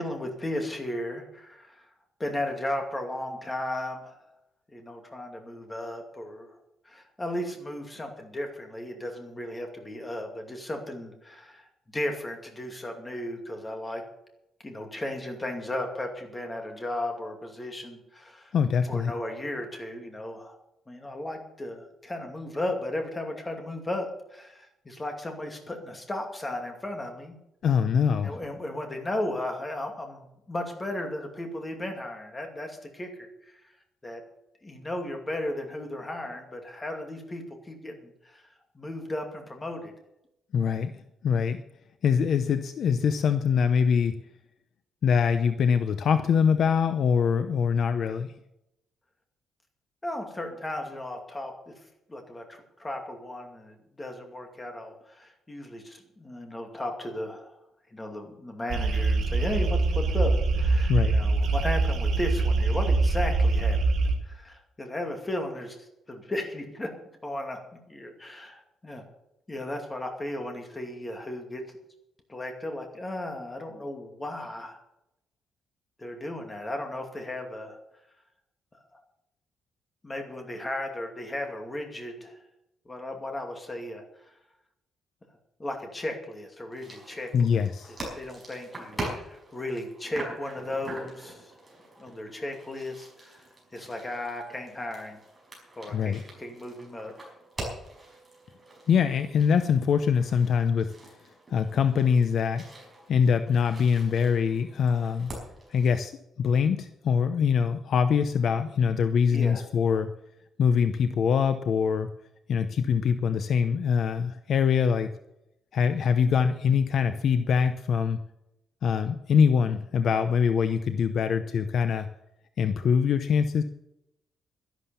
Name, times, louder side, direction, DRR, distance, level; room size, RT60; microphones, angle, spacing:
voice 1, 0.0-1.8 2.2-4.2 4.7-6.5 6.9-11.7 11.9-14.0 14.6-18.5 18.9-20.6 20.9-27.3 28.2-33.5 34.0-34.2 34.6-38.4 38.7-39.9 50.0-51.5 52.1-57.5 57.9-63.8 64.2-65.8 66.1-66.9 67.2-67.6 67.9-69.0 69.5-71.6 72.3-74.8 76.0-77.8 80.0-82.4 82.9-84.0 85.6-87.6 88.1-91.4 92.0-93.4 93.7-95.2 95.8-97.1 109.3-109.6, left 1 dB, 15° left, 3 dB, 2.5 m, -35 dB
voice 2, 18.5-19.1 27.6-28.4 40.5-40.9 41.2-41.6 42.0-44.2 45.0-48.3 60.9-61.2 87.3-87.9 95.9-96.2 98.9-100.9 101.5-102.7 103.1-105.3 105.7-106.1 106.4-110.1 110.6-112.1 112.5-115.1 115.7-118.2 118.8-122.1 122.6-123.6, left 6 dB, 50° left, 10 dB, 0.7 m, -23 dB
sound 1, 58.7-64.1, right 3 dB, 50° right, 2.8 m, -24 dB
sound 2, 86.7-105.9, right 1 dB, 10° right, 5.2 m, -43 dB
12.0 x 11.5 x 7.0 m, 0.86 s
cardioid pair, 170°, 0 cm